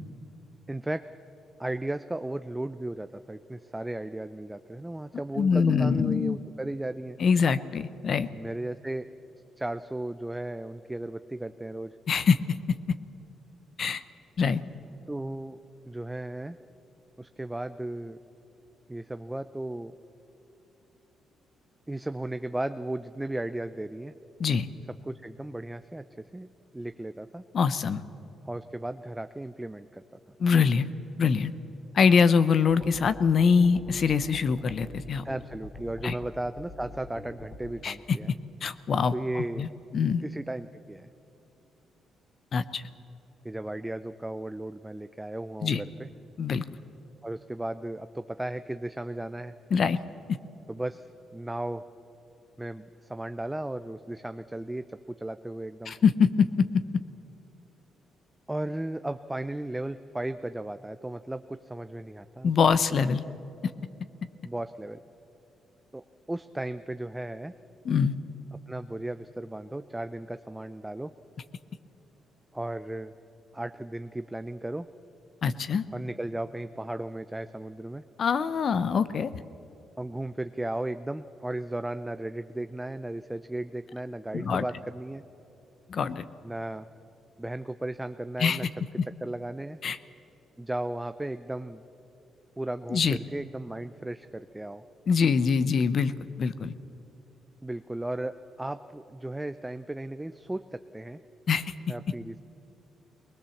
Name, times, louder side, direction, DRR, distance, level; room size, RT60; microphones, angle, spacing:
voice 1, 0.7-1.0 1.6-7.2 8.3-9.1 9.6-12.0 15.1-15.6 15.9-16.6 17.2-18.2 18.9-19.9 21.9-24.1 25.0-26.5 26.7-27.4 28.4-30.0 35.2-38.3 39.1-39.7 40.2-41.1 43.4-46.1 47.2-49.5 50.7-51.1 51.3-51.8 52.6-56.0 58.5-62.8 64.4-65.0 65.9-67.5 68.7-71.1 72.5-73.1 73.5-74.9 75.9-78.0 80.0-85.2 86.4-86.9 87.4-88.7 89.2-89.8 90.6-91.8 92.6-94.8 97.6-101.2 101.9-102.4, right 1 dB, 10° right, 10 dB, 0.5 m, -35 dB
voice 2, 5.4-6.4 7.2-8.3 12.1-12.4 13.8-14.0 14.4-14.6 24.4-24.7 27.5-28.0 30.4-30.9 31.2-31.5 31.9-35.2 36.0-36.2 37.8-37.9 38.6-39.7 39.9-40.2 42.5-42.8 45.6-45.8 46.4-46.6 49.7-50.0 55.9-56.7 62.4-63.2 67.8-68.1 75.4-75.8 78.2-79.3 84.3-84.6 85.9-86.3 88.4-88.6 89.8-90.0 92.9-93.2 95.1-96.7 101.5-101.7, left 6 dB, 50° left, 14 dB, 0.8 m, -24 dB
sound 1, 32.7-37.7, left 2 dB, 25° left, 2.6 m, -44 dB
21.0 x 19.5 x 7.2 m, 2.9 s
cardioid pair, 90°, 0 cm